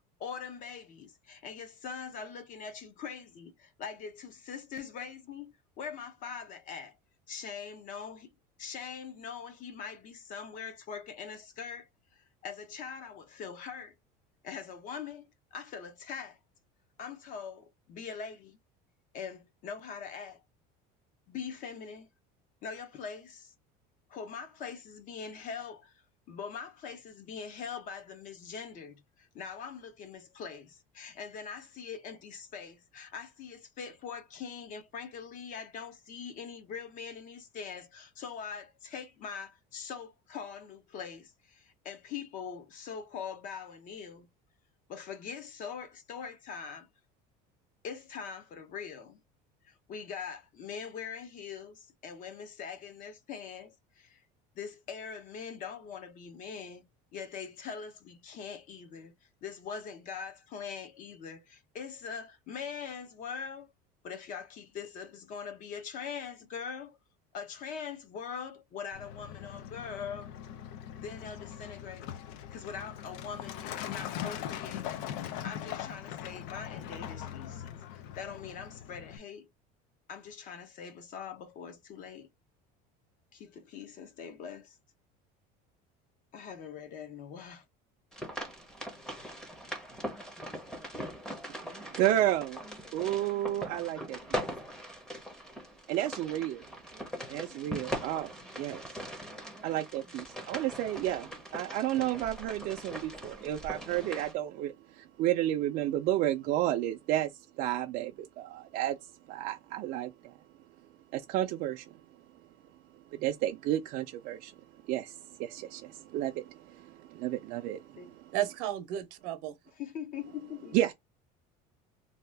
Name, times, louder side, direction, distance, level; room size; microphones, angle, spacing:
voice 1, 0.2-7.0 7.3-8.3 8.6-13.9 14.4-16.4 17.0-18.6 19.1-20.4 21.3-22.1 22.6-23.5 24.1-26.0 26.3-44.3 44.9-46.9 47.8-49.2 49.6-54.2 54.6-59.1 59.4-63.7 64.0-67.0 67.3-70.4 71.0-72.1 72.5-74.9 75.4-79.5 80.1-82.3 83.3-84.8 86.3-87.6 117.9-118.1 119.8-120.8, left 6 dB, 40° left, 0.7 m, -42 dB
Truck, 68.9-79.2, left 10 dB, 80° left, 0.5 m, -41 dB
sound 1, 88.1-104.3, equal, 5° left, 0.7 m, -41 dB
voice 2, 92.0-92.6 92.9-94.2 95.9-96.6 97.3-98.8 99.6-107.3 107.6-109.0 109.3-110.3 111.1-111.8 113.1-114.5 114.9-118.1 120.7-120.9, right 13 dB, 45° right, 0.4 m, -31 dB
voice 3, 118.3-119.6, right 12 dB, 90° right, 0.7 m, -33 dB
2.7 x 2.3 x 3.3 m
cardioid pair, 160°, 20 cm